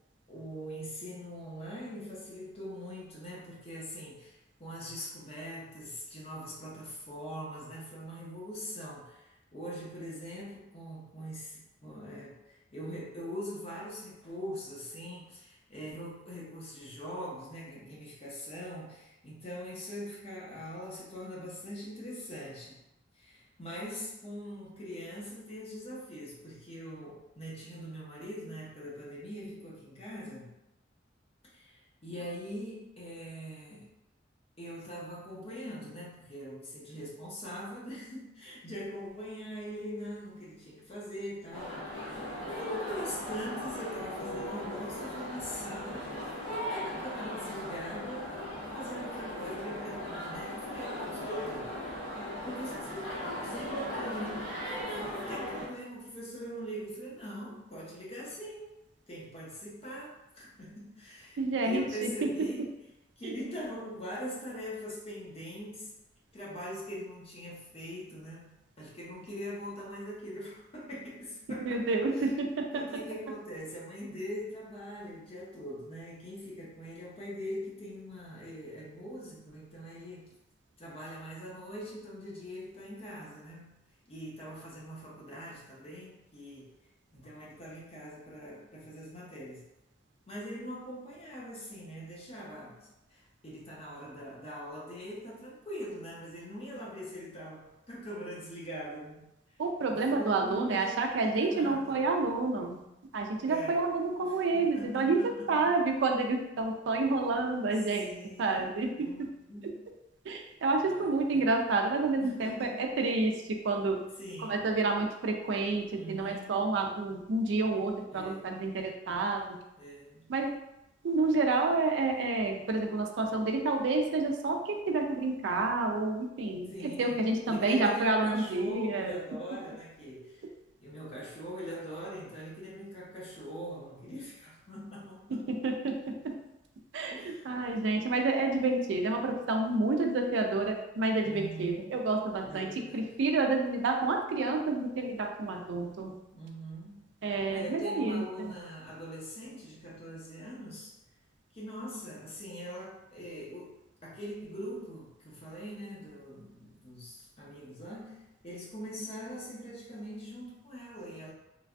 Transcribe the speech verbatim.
O ensino online facilitou muito, né? Porque assim, com as descobertas de novas plataformas, né? Foi uma revolução. Hoje, por exemplo, com, com esse, com, é, eu, re- eu uso vários recursos, assim, é, re- recursos de jogos, né? Gamificação. Então, isso fica, a aula se torna bastante interessante. Mas com criança tem os desafios, porque o netinho do meu marido, na época da pandemia, ficou aqui em casa. E aí é, eu estava acompanhando, né? Porque eu me senti responsável de acompanhar ele, né, no que ele tinha que fazer e tal. E aí depois tantas eu estava fazendo almoço, eu falei assim, coloquei a câmera desligada, fazendo outra coisa, né? Eu falei, "Ah, escuta, eu disse assim, desliga a câmera. Ah, não, não tem problema, professor, eu não ligo." Eu falei, não, pode ligar sim, tem que participar. Aí eu Gente, percebi que ele estava com várias tarefas pendentes, trabalhos que ele não tinha feito, né? Acho que ele não queria voltar mais aqui depois. meu Deus. O que que acontece? A mãe dele trabalha o dia todo, né? Quem fica com ele é o pai dele, que tem uma, ele é músico, então ele trabalha mais à noite, então de dia ele está em casa, né? E estava fazendo uma faculdade também, e então ele estava em casa para fazer as matérias. Mas ele não acompanhava assim, né? Deixava. Ele está na hora da, da aula dele, tá tranquilo, né? Mas ele não ia lá ver se ele estava com a câmera desligada, né? O problema do aluno é achar que a gente não foi aluno. A gente já foi É, aluno como eles, então a gente sabe quando eles estão só enrolando a gente, sim. sabe? Eu acho isso muito engraçado, mas ao mesmo tempo é, é triste quando começa a Sim. virar muito frequente, e não é Uhum. só uma- um, um dia ou outro que o aluno está É, desinteressado. é. Mas, no geral, é, é- é, por exemplo, na situação dele, talvez seja só quem tiver que brincar, ou, enfim, esqueceu que a Sim. gente E também já foi brincar com o aluno um cachorro, que ele dia. adora, né? Que, e o meu cachorro, ele adora, então ele queria brincar com o cachorro, não queria ficar. Ai, gente, mas é, é divertido. É uma profissão muito desafiadora, mas é divertido. Eu Uhum. gosto bastante. E É. prefiro, às vezes, lidar com as crianças do que lidar com um adulto. Uhum. É, É, eu mas é tenho uma isso. aluna adolescente de catorze anos que, nossa, assim, ela, é, o- aquele grupo que eu falei, né, do- dos amigos lá, eles começaram assim praticamente junto com ela, e ela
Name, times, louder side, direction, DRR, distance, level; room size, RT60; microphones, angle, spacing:
voice 1, 0.3-22.8 23.1-30.6 31.5-33.9 34.6-42.0 42.4-46.2 46.5-48.4 48.7-51.8 52.4-58.7 59.1-62.6 63.2-65.9 66.3-72.0 72.7-80.3 80.8-83.7 84.1-86.7 87.1-89.7 90.3-99.3 100.1-102.0 103.5-103.8 104.5-105.7 108.0-109.8 110.9-111.5 112.2-112.9 114.2-114.6 116.0-116.5 118.1-118.6 119.8-120.3 126.7-127.2 127.5-130.5 130.8-135.4 137.1-137.5 141.2-141.9 142.5-143.1 146.3-147.0 147.5-150.9 151.5-153.7 154.0-161.3, equal, 35° left, -5 dB, 0.8 m, -42 dB
sound 1, 41.5-55.7, left 1 dB, 75° left, 1.2 m, -38 dB
voice 2, 61.4-62.3 63.2-63.4 71.6-72.8 99.6-102.8 103.1-108.1 108.4-109.3 110.2-114.1 114.4-119.6 120.3-120.5 121.0-129.2 135.5-136.3 136.9-146.2 147.2-148.5, right 3 dB, 70° right, 3 dB, 0.4 m, -29 dB
3.1 x 2.3 x 2.5 m, 0.88 s
head